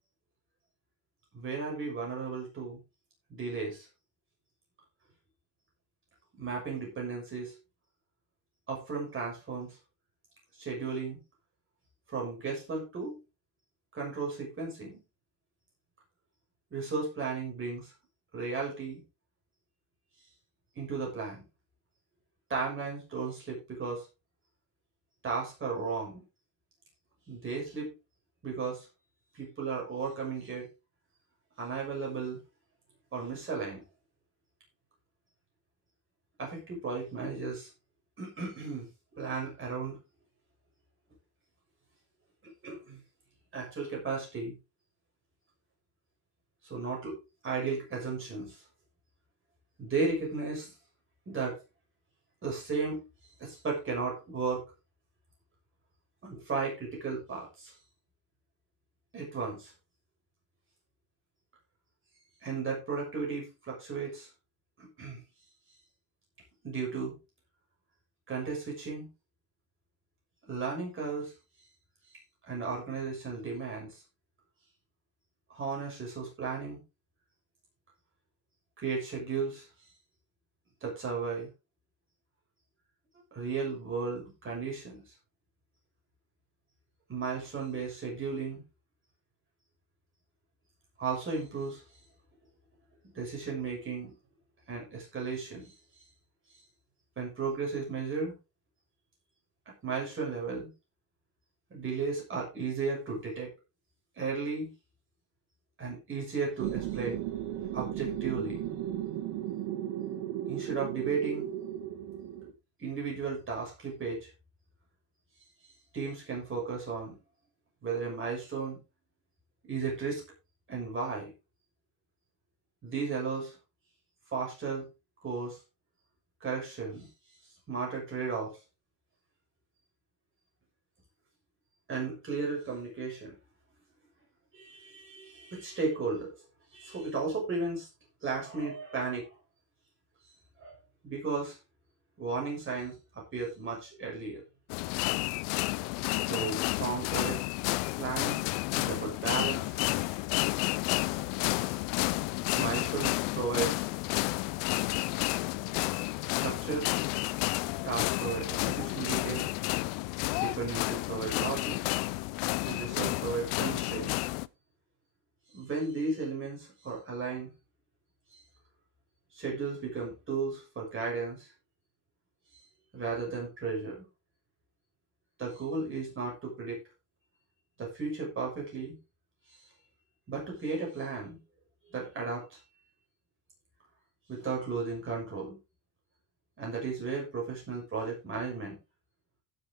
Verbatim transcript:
Where are we vulnerable to delays, mapping dependencies, upfront transforms, scheduling from guesswork to control sequencing? Resource planning brings reality into the plan. Timelines don't slip because tasks are wrong. They slip because people are overcommitted, unavailable, or misaligned. Effective project managers plan around actual capacity, so not ideal assumptions. They recognize that the same expert cannot work on five critical paths at once, and that productivity fluctuates due to context switching, learning curves, and organizational demands. Honest resource planning creates schedules that survive real world conditions. Milestone based scheduling also improves decision making and escalation. When progress is measured at milestone level, delays are easier to detect early and easier to explain objectively. Instead of debating individual task slippage, teams can focus on whether a milestone is at risk and why. This allows faster course correction, smarter trade offs, and clearer communication with stakeholders. So it also prevents last minute panic because warning signs appear much earlier. So strong project planning, effort balance, milestones provide structure, tasks provide execution details, dependencies provide logic, and results provide demonstration. When these elements are aligned, schedules become tools for guidance rather than pressure. The goal is not to predict the future perfectly, but to create a plan that adapts without losing control. And that is where professional project management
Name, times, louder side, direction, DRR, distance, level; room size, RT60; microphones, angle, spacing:
voice 1, 1.3-2.8 3.3-3.9 6.3-7.5 8.7-9.8 10.6-11.2 12.1-13.2 13.9-15.0 16.7-17.9 18.3-19.0 20.7-21.4 22.5-24.0 25.2-26.2 27.3-27.9 28.4-28.9 29.3-30.7 31.6-32.4 33.1-33.8 36.4-37.7 38.2-40.0 42.6-43.0 43.5-44.5 46.6-47.2 47.4-48.6 49.8-50.7 51.3-51.6 52.4-53.0 53.4-54.6 56.2-57.7 59.1-59.7 62.4-64.3 64.8-65.2 66.6-67.1 68.3-69.1 70.5-71.3 72.5-74.0 75.5-76.8 78.8-79.7 80.8-81.5 83.3-85.0 87.1-88.6 91.0-91.8 93.1-94.1 94.7-95.7 97.2-98.3 99.8-100.7 101.7-103.5 104.2-104.7 105.8-107.2 107.7-108.6 110.5-111.5 112.8-114.3 115.9-117.1 117.8-118.8 119.7-120.2 120.7-121.3 122.8-123.5 124.3-124.9 125.2-125.6 126.4-127.1 127.7-128.6 131.9-133.3 134.5-136.3 136.7-137.9 138.2-139.3 140.6-141.6 142.2-144.4 146.3-147.4 148.0-148.4 148.7-149.7 152.5-153.9 156.3-156.9 157.8-159.5 160.4-161.8 162.6-164.2 165.5-167.5 169.3-171.5 172.9-174.1 175.4-176.8 177.8-178.9 180.3-181.4 181.9-182.6 184.3-185.6 186.6-188.8, right 4 dB, 25° right, -1 dB, 6.7 m, -35 dB
sound 1, 106.6-112.5, right 12 dB, 80° right, 2.9 m, -35 dB
sound 2, 144.7-164.5, left 20 dB, 80° left, 0.8 m, -31 dB
16.0 x 7.3 x 3.8 m, 0.28 s
cardioid pair, 180°, 50 cm